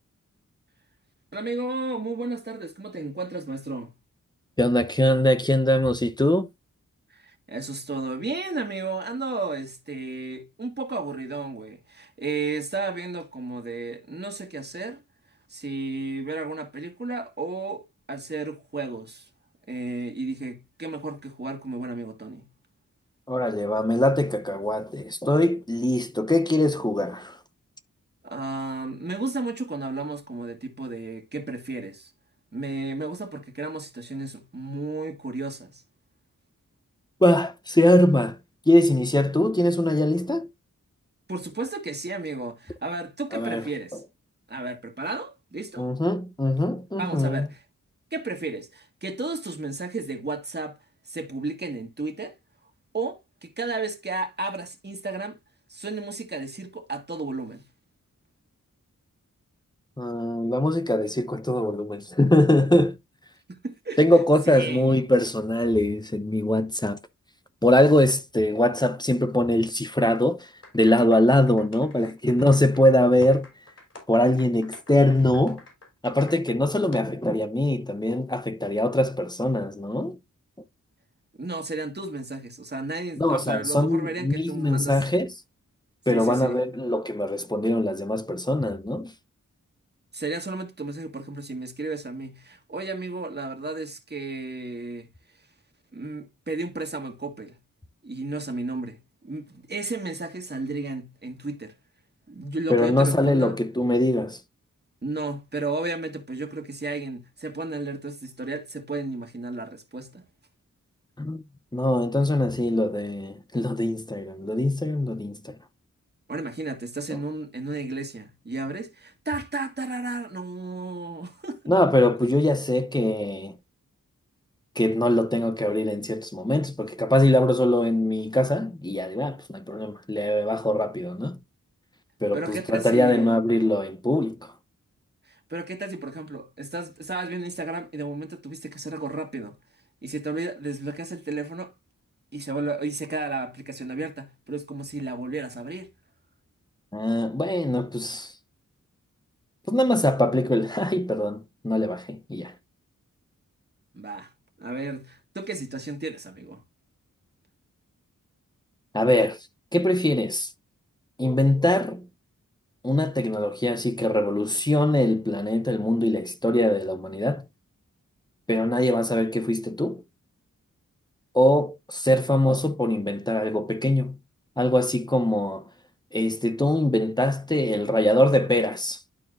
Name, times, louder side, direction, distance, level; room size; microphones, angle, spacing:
voice 1, 1.3-3.9 7.1-15.0 15.5-19.3 19.7-22.5 28.2-32.1 32.5-35.8 41.3-44.0 44.5-45.9 47.0-47.6 48.1-50.8 51.1-52.4 52.9-55.4 55.7-57.6 63.5-64.0 64.6-65.1 72.4-72.5 81.3-85.0 86.1-86.6 90.1-95.1 95.9-97.6 98.0-101.7 102.3-103.6 105.0-110.3 116.3-121.6 132.3-133.4 135.3-139.6 140.0-141.7 142.3-145.9 153.9-154.3 154.6-156.6, right 3 dB, 30° right, 1.8 m, -33 dB
voice 2, 4.6-6.5 23.3-27.4 37.2-38.4 38.7-40.5 43.3-43.6 45.8-47.5 60.0-63.0 64.0-67.0 67.6-73.5 74.1-75.6 76.0-80.2 83.2-85.3 86.1-89.1 102.7-104.4 111.2-111.4 111.7-115.6 117.1-117.2 121.7-123.6 124.8-131.4 132.2-134.5 146.9-148.3 149.7-152.5 158.9-159.4 159.7-160.5 161.2-162.1 162.8-167.5 168.5-170.0 171.3-174.2 174.6-175.7 176.1-179.0, left 1 dB, 15° left, 0.8 m, -22 dB
sound 1, 70.6-76.6 76.9-77.0, left 2 dB, 50° left, 3.9 m, -47 dB
12.0 x 4.4 x 2.6 m
wide cardioid pair, 70°, 32 cm